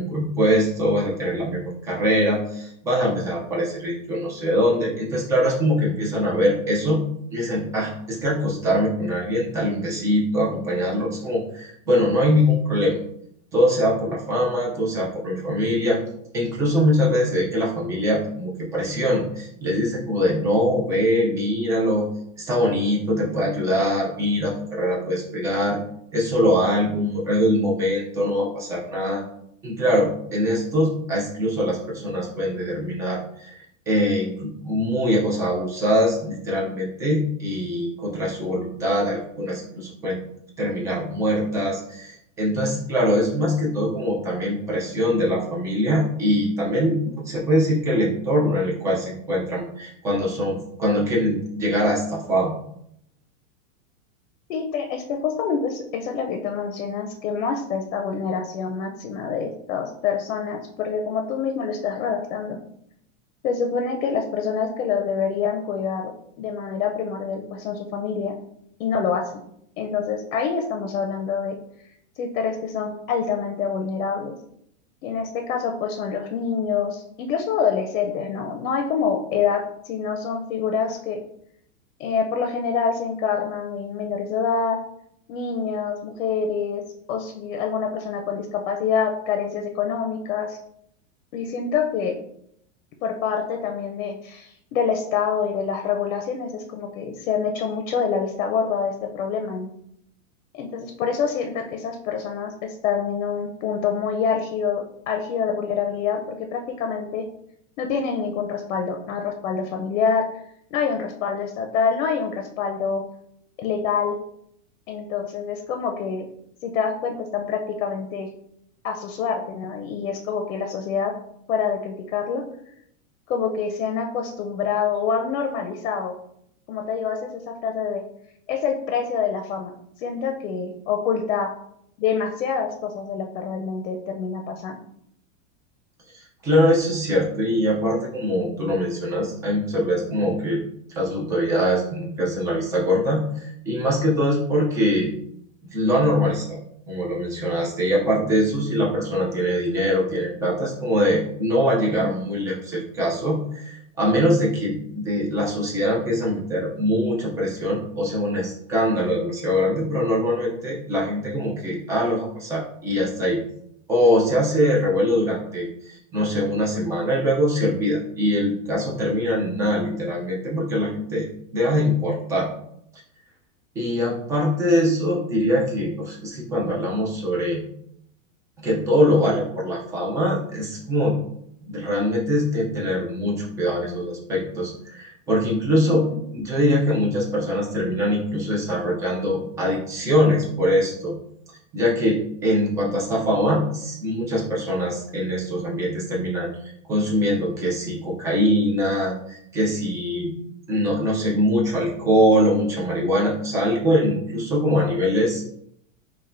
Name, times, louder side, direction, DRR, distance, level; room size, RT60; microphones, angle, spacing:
voice 1, 0.0-7.0 7.3-13.0 13.5-16.0 16.3-22.1 22.4-25.8 26.1-29.2 29.6-40.2 40.6-52.5 136.1-140.6 141.0-145.1 145.7-146.6 146.9-163.4 163.9-171.3 171.5-172.5 173.7-177.6 178.6-181.2 181.6-186.1 186.3-191.2 191.7-200.4 200.7-205.5, equal, 10° right, -4 dB, 0.4 m, -23 dB
voice 2, 54.5-62.6 63.4-66.1 66.4-68.3 68.8-69.4 69.8-71.6 72.2-74.4 75.0-81.2 82.0-84.8 85.3-86.8 87.1-90.6 91.3-92.2 93.0-99.7 100.5-107.2 107.8-110.4 110.7-113.0 113.6-114.1 114.9-116.3 116.6-118.3 118.8-121.1 121.5-122.4 123.3-126.1 126.7-128.0 128.5-129.7 130.0-131.5 132.0-134.8 185.8-186.2, left 6 dB, 65° left, 4 dB, 0.6 m, -26 dB
5.2 x 2.3 x 2.5 m, 0.73 s
supercardioid pair, 155°, 40 cm